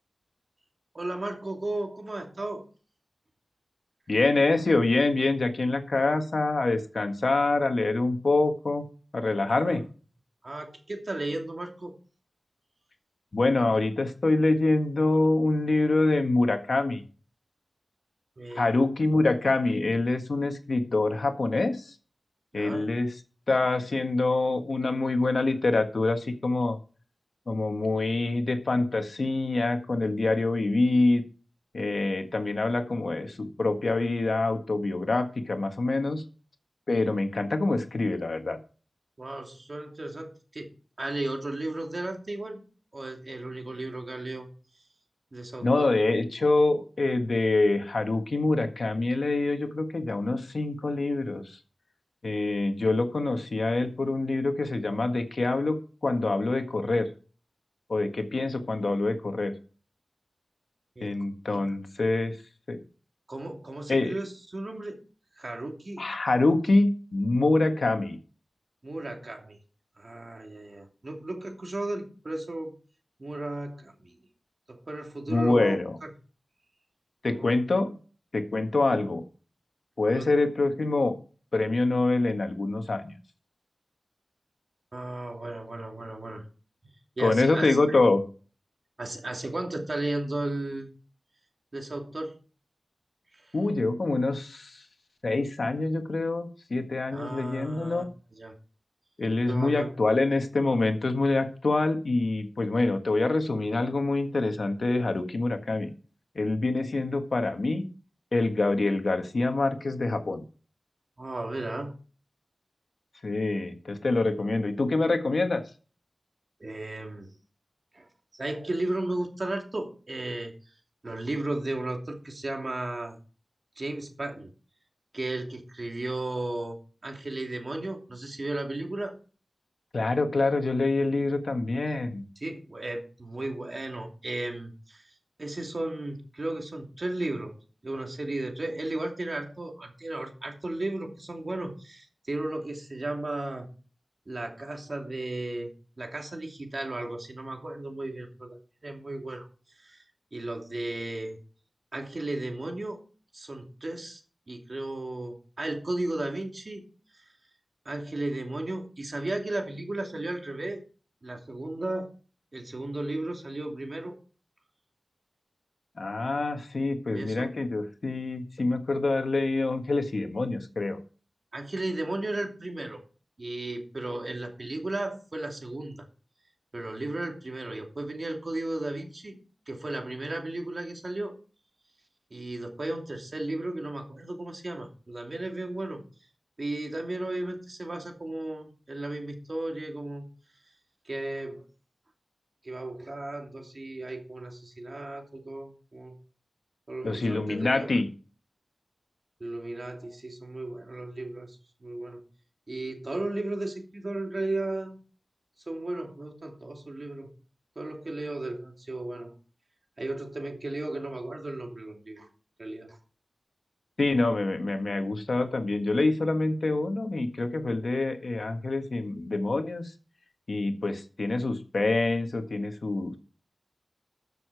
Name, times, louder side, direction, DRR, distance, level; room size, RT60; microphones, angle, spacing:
voice 1, 0.9-2.6 9.5-9.8 10.4-12.0 18.4-18.7 22.5-22.8 39.2-40.7 41.0-42.6 42.9-44.5 45.3-45.9 61.0-61.1 61.5-61.6 63.3-65.0 65.4-66.1 68.8-69.6 70.0-72.7 73.2-74.2 74.7-75.8 76.0-76.1 77.3-77.5 78.9-79.0 80.1-80.2 84.9-86.4 87.2-87.8 89.0-90.9 91.7-92.3 93.4-93.5 97.1-98.0 98.4-98.6 99.5-99.9 111.2-111.9 116.6-117.3 117.9-118.1 118.3-120.5 121.0-123.2 123.8-124.5 125.1-129.2 132.4-135.1 135.4-137.6 137.8-143.7 144.3-145.7 146.0-148.6 148.8-149.5 149.8-150.0 150.3-151.4 151.9-153.0 153.3-154.2 154.5-156.8 157.8-160.8 161.2-162.1 162.5-164.2 167.1-167.5 171.5-173.0 173.4-176.0 176.7-179.4 179.7-181.4 182.3-186.0 186.6-190.3 191.1-191.6 192.6-196.2 196.9-197.9 199.4-201.6 201.8-202.3 202.7-205.0 205.7-207.3 207.8-209.4 210.0-212.3 212.6-213.0, right 2 dB, 50° right, 2 dB, 2.8 m, -34 dB
voice 2, 4.1-8.8 9.1-9.8 13.3-17.0 18.5-21.9 22.5-23.1 23.5-26.8 27.5-31.2 31.7-36.2 36.9-38.6 45.6-51.6 52.2-57.1 57.9-59.5 61.0-62.4 62.7-62.8 63.9-64.1 66.0-68.2 75.3-76.0 77.2-77.9 78.3-79.2 80.0-81.2 81.5-83.1 87.2-88.2 93.5-94.8 95.2-98.1 99.2-105.9 106.3-107.8 108.3-110.4 113.2-115.6 129.9-132.3 166.0-171.0 197.0-198.1 214.0-219.9 220.5-223.2, left 2 dB, 75° left, 6 dB, 1.6 m, -26 dB
13.5 x 7.0 x 4.8 m, 0.38 s
wide cardioid pair, 80°, 0 cm